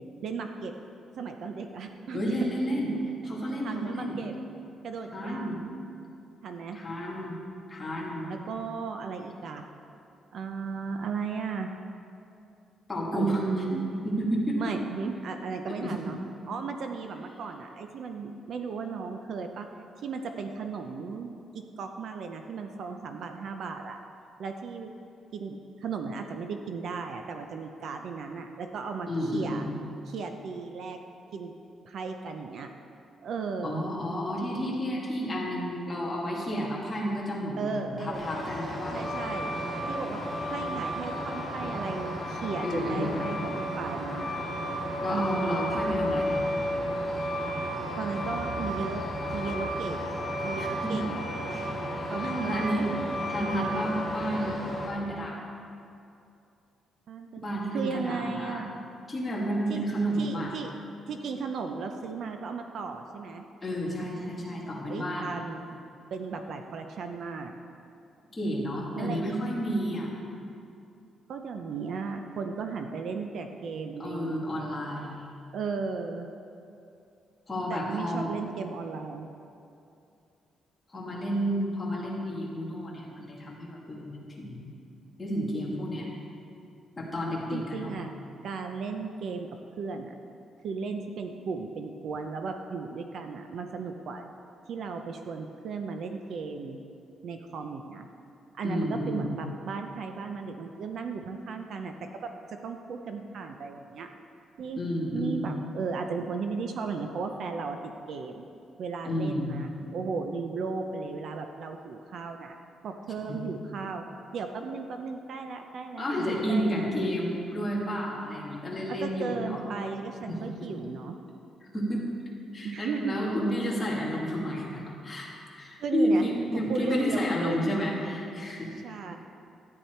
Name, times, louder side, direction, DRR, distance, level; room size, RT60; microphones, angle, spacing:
voice 1, 0.2-0.7 1.2-2.2 3.6-4.3 4.8-5.6 6.4-6.8 8.5-9.7 10.3-11.7 13.1-13.9 14.6-16.2 16.5-19.7 20.0-24.0 24.4-24.9 25.3-29.7 30.1-31.0 31.3-31.5 31.8-32.7 33.2-33.8 37.6-38.3 38.9-39.5 39.9-40.2 40.5-44.4 45.1-45.8 48.0-49.0 49.3-50.2 50.4-51.3 52.1-53.2 57.1-58.7 59.7-59.8 60.2-60.7 61.1-63.4 64.9-65.8 66.1-67.5 69.0-69.4 71.3-74.4 75.5-76.3 77.7-79.3 87.5-88.1 88.4-89.5 89.8-90.1 90.6-94.3 94.7-96.8 97.2-98.1 98.5-104.1 104.6-104.8 105.1-107.8 108.1-108.4 108.8-112.6 112.8-114.1 114.3-117.1 119.0-121.2 122.6-123.1 125.8-126.3 126.7-127.8 128.8-129.2, right 5 dB, 50° right, 5 dB, 0.6 m, -35 dB
voice 2, 2.1-2.9 3.2-4.2 5.1-5.6 6.7-7.4 7.7-8.3 12.9-13.4 13.9-14.6 15.8-16.0 29.1-29.7 33.6-39.0 42.6-43.3 45.0-46.4 50.6-51.0 51.8-52.0 52.4-52.9 53.3-55.4 57.4-58.6 59.1-60.5 63.6-65.4 68.3-70.1 74.0-75.2 77.5-78.3 80.9-84.6 85.2-86.1 87.0-87.9 98.6-99.4 104.8-105.5 109.0-109.6 113.2-113.4 116.0-119.6 120.3-120.7 121.7-122.0 122.5-128.7, equal, 15° left, -4 dB, 2.0 m, -31 dB
Truck, 38.1-54.9, equal, 10° right, 2.9 m, -32 dB
13.0 x 9.7 x 4.5 m, 2.6 s
cardioid pair, 180°, 0 cm